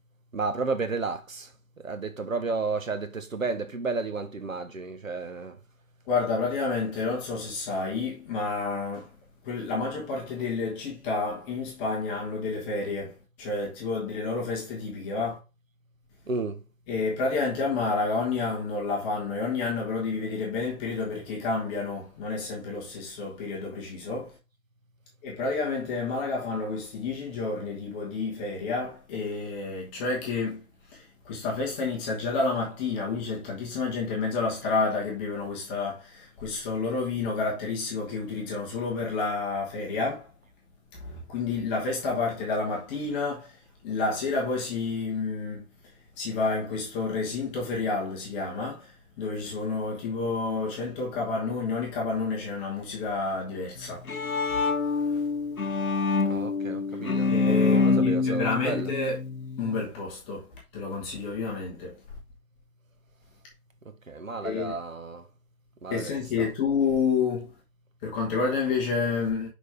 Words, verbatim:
Ma proprio per relax. Ha detto proprio, cioè ha detto è stupenda, è più bella di quanto immagini, cioè... Guarda, praticamente non so se sai, ma quel- la maggior parte delle città in Spagna hanno delle ferie, cioè tipo delle loro feste tipiche, va? Mm. E praticamente a Malaga ogni anno la fanno e ogni anno però devi vedere bene il periodo perché cambiano, non è sempre lo stesso periodo preciso. E praticamente a Malaga fanno questi dieci giorni tipo di feria, e cioè che questa festa inizia già dalla mattina, quindi c'è tantissima gente in mezzo alla strada che bevono questa- questo loro vino caratteristico che utilizzano solo per la feria. Quindi la festa parte dalla mattina, la sera poi si, mh, si va in questo recinto ferial, si chiama, dove ci sono tipo cento capannoni, ogni capannone c'è una musica diversa. Ah, ok, ho capito. E Non lo quindi sapevo, è stava molto bella. veramente un bel posto, te lo consiglio vivamente. Ok, E, Malaga... e Malaga ci senti, e sta. tu per quanto riguarda invece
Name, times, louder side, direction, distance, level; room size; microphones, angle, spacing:
voice 1, 0.3-1.5 1.8-5.6 16.3-16.6 56.3-57.3 57.7-58.9 64.1-65.2 65.8-66.6, right 4 dB, 70° right, 1.3 m, -32 dB
voice 2, 6.1-9.1 9.4-15.4 16.9-24.3 25.2-30.6 30.9-40.3 41.0-45.7 46.2-54.1 54.5-54.6 54.8-55.2 56.2-56.4 57.2-59.2 59.6-60.5 60.7-62.0 64.4-64.7 65.9-67.5 68.0-69.5, left 4 dB, 5° left, 0.8 m, -30 dB
Bowed string instrument, 53.8-59.8, left 4 dB, 80° left, 1.1 m, -26 dB
6.1 x 5.2 x 3.3 m
figure-of-eight pair, 135°, 42 cm